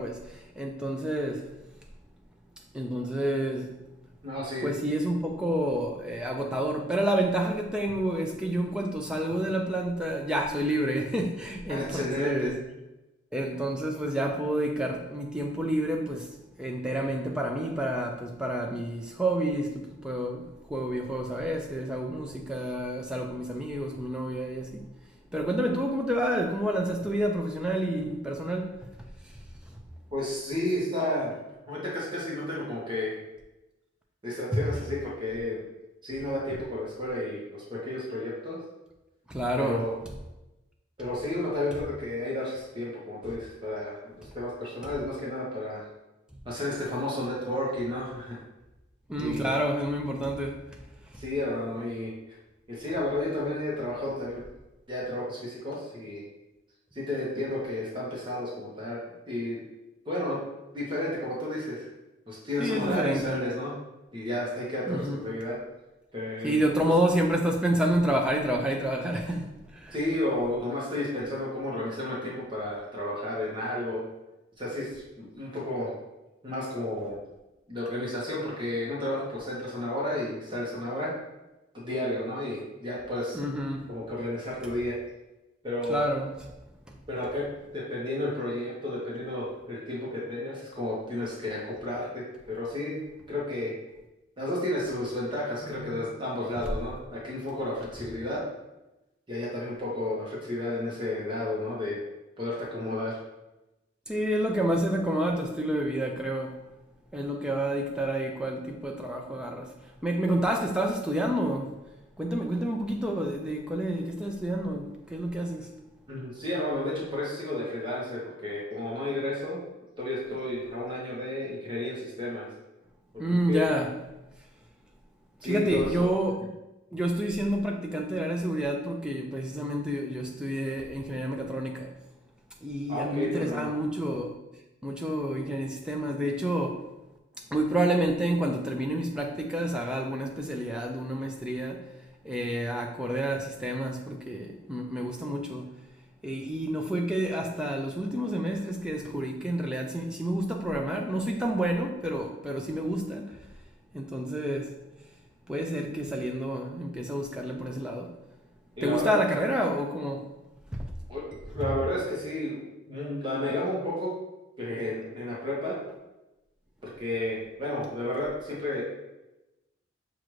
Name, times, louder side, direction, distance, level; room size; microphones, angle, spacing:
voice 1, 0.0-1.5 2.7-3.7 4.6-12.6 13.3-24.9 25.3-28.9 29.7-29.8 34.5-34.7 39.3-39.8 49.1-50.6 51.1-51.2 62.6-63.4 64.9-65.2 66.4-70.0 83.3-83.9 85.9-86.5 86.9-87.0 95.6-96.0 104.1-106.6 107.1-109.8 110.0-111.8 112.2-115.7 123.2-124.0 125.4-126.3 126.9-131.9 132.6-134.3 134.8-136.8 137.5-141.9 142.2-145.8 146.2-153.4 153.9-154.8 155.5-158.1 158.8-160.3 160.7-160.9 161.5-161.7, right 1 dB, 5° right, 0.4 m, -29 dB
voice 2, 4.2-4.7 11.7-12.6 30.1-31.4 31.7-33.2 34.2-35.6 36.0-38.6 39.6-40.0 41.0-45.8 46.4-48.4 49.2-49.5 51.2-52.1 52.7-54.4 54.9-56.2 56.9-59.6 60.0-60.4 60.7-61.9 62.3-63.8 64.1-65.6 66.1-66.9 69.9-74.0 74.6-75.9 76.4-77.2 77.7-81.1 81.7-83.4 83.9-85.0 85.6-86.1 87.1-93.0 93.3-93.7 94.4-98.4 99.3-102.0 102.4-103.2 116.1-119.6 120.0-122.5 123.3-123.6 125.4-126.1 132.9-133.7 158.8-159.2 161.1-164.1 164.6-165.8 166.8-168.8, left 1 dB, 25° right, 0.9 m, -32 dB
6.2 x 2.5 x 3.1 m
head